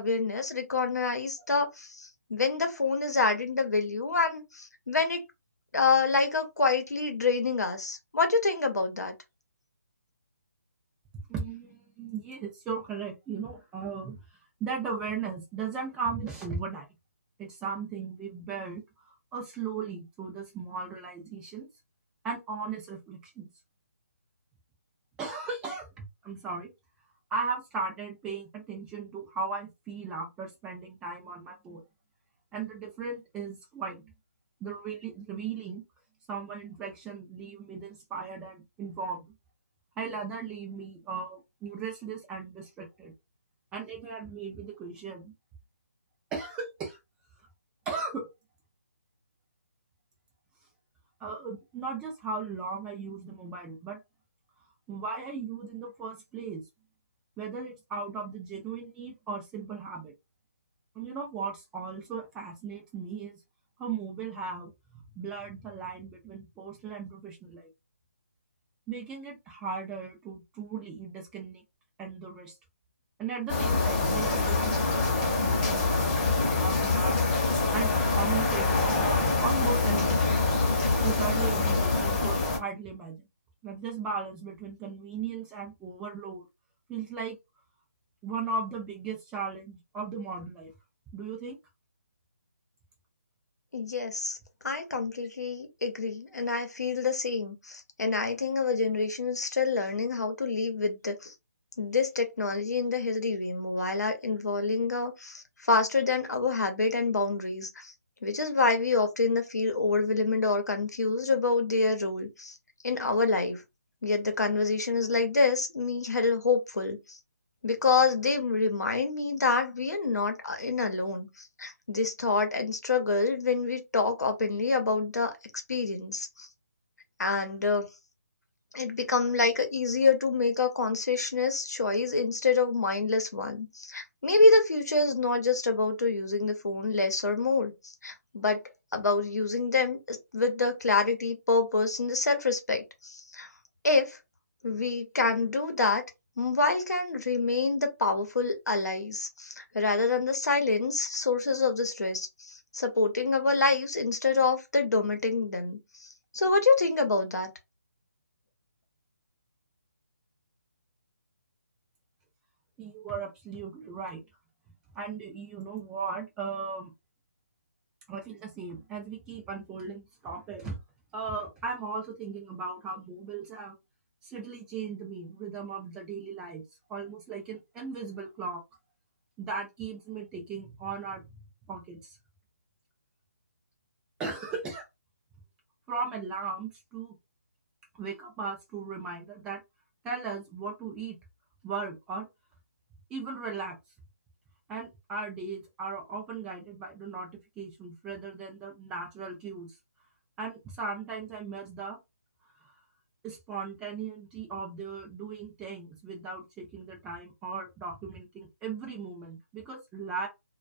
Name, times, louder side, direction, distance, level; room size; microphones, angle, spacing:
voice 1, 0.0-5.2 5.7-9.1 93.7-94.4 94.6-101.3 101.8-107.9 108.2-112.5 112.8-113.6 114.0-117.2 117.6-125.3 125.7-126.5 127.2-127.8 128.7-138.6 138.9-143.5 143.8-144.2 144.6-146.0 146.4-157.5, left 3 dB, 90° left, 0.8 m, -27 dB
voice 2, 11.3-14.2 14.6-16.9 17.4-21.7 22.2-23.5 25.2-26.7 27.3-31.8 32.5-34.1 34.6-35.8 36.3-39.3 40.0-43.1 43.7-45.3 46.3-47.0 47.9-48.3 51.2-54.0 54.9-56.6 57.4-60.2 60.9-63.4 63.8-67.7 68.9-71.6 72.0-72.5 73.2-80.2 81.0-83.3 83.6-86.5 86.9-87.4 88.2-90.7 91.1-91.6 162.8-164.2 164.9-166.9 168.1-170.8 171.1-173.7 174.2-176.6 176.9-178.6 179.4-181.4 181.7-182.2 184.2-184.8 185.9-187.2 188.0-189.6 190.0-191.2 191.6-192.3 193.1-193.8 194.7-199.8 200.4-202.0 203.2-210.3, right 5 dB, 10° right, 0.4 m, -37 dB
sound 1, 73.5-82.6, left 3 dB, 30° left, 0.8 m, -25 dB
2.2 x 2.2 x 2.4 m
figure-of-eight pair, 155°, 9 cm